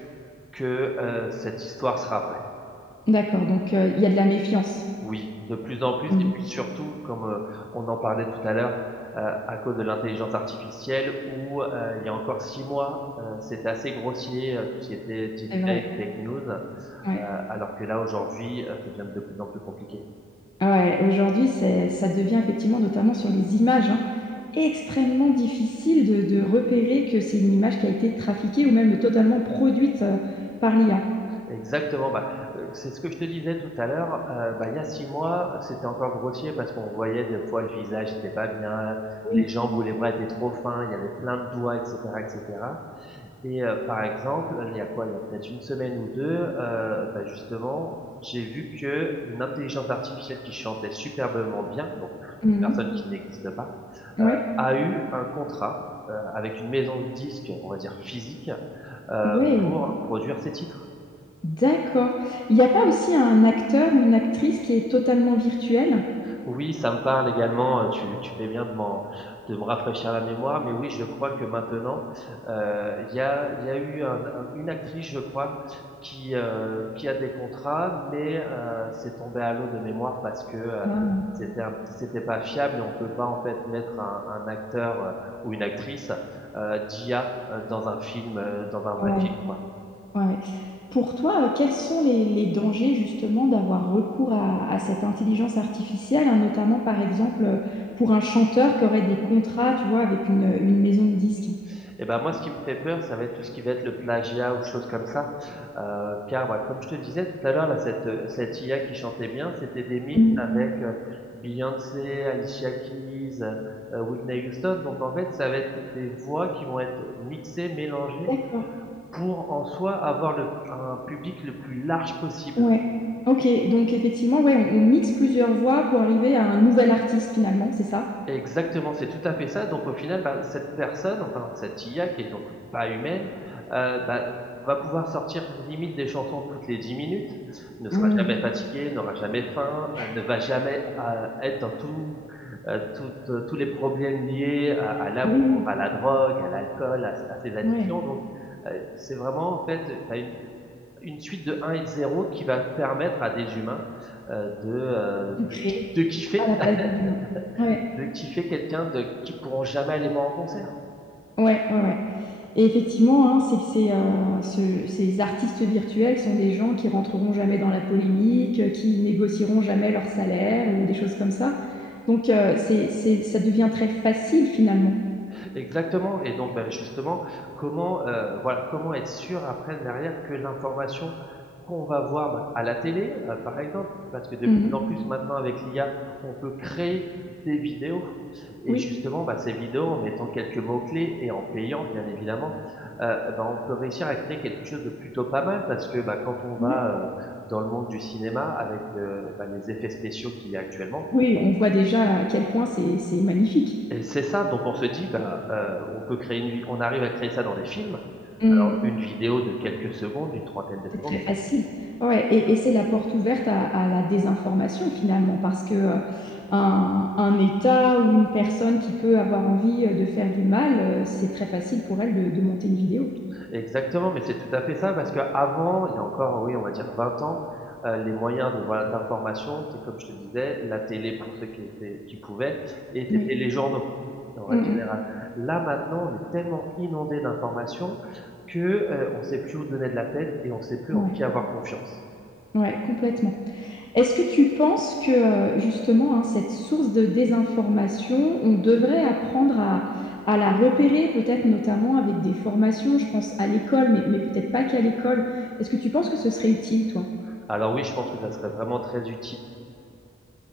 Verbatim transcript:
que euh, cette histoire sera vraie. D'accord, donc euh, il y a de la méfiance. Oui, de plus en plus, et Mmh. puis surtout, comme euh, on en parlait tout à l'heure, euh, à cause de l'intelligence artificielle, où euh, il y a encore six mois, euh, c'était assez grossier, euh, tout ce qui était C'est vrai. deepfake, fake news, Ouais. euh, alors que là, aujourd'hui, euh, ça devient de plus en plus compliqué. Ouais, aujourd'hui, c'est ça devient effectivement, notamment sur les images, hein, extrêmement difficile de de repérer que c'est une image qui a été trafiquée ou même totalement produite, heu, par l'I A. Exactement, bah, euh, c'est ce que je te disais tout à l'heure, euh, bah, il y a six mois, c'était encore grossier parce qu'on voyait des fois le visage n'était pas bien, les Oui. jambes ou les bras étaient trop fins, il y avait plein de doigts, et cetera, et cetera. Et euh, par exemple, il y a quoi, il y a peut-être une semaine ou deux, euh, bah, justement, j'ai vu qu'une intelligence artificielle qui chantait superbement bien, donc une personne qui Mmh. n'existe pas, euh, Ouais. a eu un contrat euh, avec une maison de disques, on va dire physique, euh, Ouais. pour produire ses titres. D'accord. Il y a pas aussi un acteur ou une actrice qui est totalement virtuelle? Oui, ça me parle également, euh, tu, tu fais bien de, m'en- de me rafraîchir la mémoire, mais oui, je crois que maintenant, euh, il y a, il y a eu un- un- une actrice, je crois, qui, euh, qui a des contrats, mais euh, c'est tombé à l'eau de mémoire parce que euh, Ah. c'était un- c'était pas fiable et on peut pas en fait mettre un, un acteur euh, ou une actrice euh, d'I A euh, dans un film, euh, dans un vrai film, Ouais. quoi. Ouais. Pour toi, heu, quels sont les les dangers justement d'avoir recours à à cette intelligence artificielle, hein, notamment par exemple, heu, pour un chanteur qui aurait des contrats, tu vois, avec une, une maison de disques? Et ben moi, ce qui me fait peur, ça va être tout ce qui va être le plagiat ou choses comme ça. Euh, car bah, comme je te disais tout à l'heure, là, cette, cette I A qui chantait bien, c'était des mix avec Mmh. euh, Beyoncé, Alicia Keys, euh, Whitney Houston. Donc en fait, ça va être des voix qui vont être mixées, mélangées, D'accord. pour en soi avoir le, un public le plus large possible. Ouais. OK, donc effectivement, ouais, on on mixe plusieurs voix pour arriver à un nouvel artiste finalement, c'est ça? Exactement, c'est tout à fait ça. Donc au final, bah, cette personne, enfin cette I A qui est donc pas humaine, euh, bah, va pouvoir sortir limite des chansons toutes les dix minutes, ne sera jamais Mmh. fatiguée, n'aura jamais faim, euh, ne va jamais euh, être dans tout, euh, tout, euh, tous les problèmes liés à, à l'amour, à Oui. la drogue, à l'alcool, à, à ses addictions. Ouais. Donc euh, c'est vraiment en fait t'as une, une suite de un et de zéro qui va permettre à des humains euh, de, euh, De créer de à kiffer la place d'un humain. Ouais. de kiffer quelqu'un de qui pourront jamais aller voir en concert. Ouais, ouais, ouais. Et effectivement, hein, c'est que ces, heu, ce ces artistes virtuels sont des gens qui rentreront jamais dans la polémique, heu, qui négocieront jamais leur salaire ou des choses comme ça. Donc heu, c'est c'est ça devient très facile finalement. Exactement. Et donc, bah, justement, comment, euh, voilà, comment être sûr après derrière que l'information qu'on va voir bah, à la télé, euh, par exemple, parce que de plus en plus Mmh. maintenant avec l'I A, on peut créer des vidéos. Et Oui. justement, bah, ces vidéos, en mettant quelques mots-clés et en payant, bien évidemment, euh, bah, on peut réussir à créer quelque chose de plutôt pas mal parce que bah, quand on va Ouais. euh, dans le monde du cinéma avec euh, bah, les effets spéciaux qu'il y a actuellement, Oui, on voit déjà à quel point c'est c'est magnifique. et c'est ça, donc on se dit, bah, euh, on peut créer une, on arrive à créer ça dans des films. Alors une Mmh. vidéo de quelques secondes, une trentaine de C'est secondes. très facile. Ouais, et et c'est la porte ouverte à à la désinformation finalement parce que, heu, un un État ou une personne qui peut avoir envie, heu, de faire du mal, heu, c'est très facile pour elle de de monter une vidéo. Exactement, mais c'est tout à fait ça, parce qu'avant, il y a encore, oui, on va dire vingt ans, euh, les moyens de, voilà, d'information, c'est comme je te disais, la télé pour ceux qui, étaient, qui pouvaient, et c'était les Oui. journaux, en règle Mmh générale. mh. Là, maintenant, on est tellement inondé d'informations que euh, on ne sait plus où donner de la tête et on ne sait plus en qui Ouais. avoir confiance. Ouais, complètement. Est-ce que tu penses que, heu, justement, hein, cette source de désinformation, on devrait apprendre à à la repérer, peut-être notamment avec des formations, je pense à l'école, mais mais peut-être pas qu'à l'école. Est-ce que tu penses que ce serait utile, toi? Alors oui, je pense que ça serait vraiment très utile.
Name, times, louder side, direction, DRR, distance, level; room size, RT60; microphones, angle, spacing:
voice 1, 0.5-2.4 5.0-6.1 6.4-19.6 19.9-20.0 31.5-47.9 48.2-52.3 52.6-53.7 54.0-55.8 56.1-60.8 66.5-80.9 81.4-89.6 101.7-118.3 119.1-122.7 128.3-150.3 151.0-155.4 155.9-156.9 157.3-160.7 175.3-201.0 203.9-208.0 208.5-211.2 223.3-234.0 234.3-242.0 257.5-259.4, equal, 5° right, 2 dB, 0.8 m, -29 dB
voice 2, 3.1-4.8 6.1-6.3 15.5-15.8 17.0-17.2 20.6-24.1 24.5-31.0 39.2-39.5 52.4-52.7 54.2-54.4 59.2-59.7 61.4-66.0 80.8-81.2 89.0-89.3 90.1-90.6 90.9-101.4 110.1-110.4 118.3-118.7 122.6-122.8 123.3-128.0 137.9-138.3 140.0-140.1 145.2-145.6 147.6-147.9 155.4-155.9 156.4-157.2 157.6-157.8 161.4-175.0 184.5-184.7 188.7-188.8 196.6-196.8 201.1-203.7 208.4-208.8 211.1-211.7 212.0-223.1 233.1-233.3 234.5-234.8 240.9-241.2 242.5-257.1, left 1 dB, 20° left, 3 dB, 0.5 m, -21 dB
17.0 x 8.2 x 4.6 m, 2.6 s
head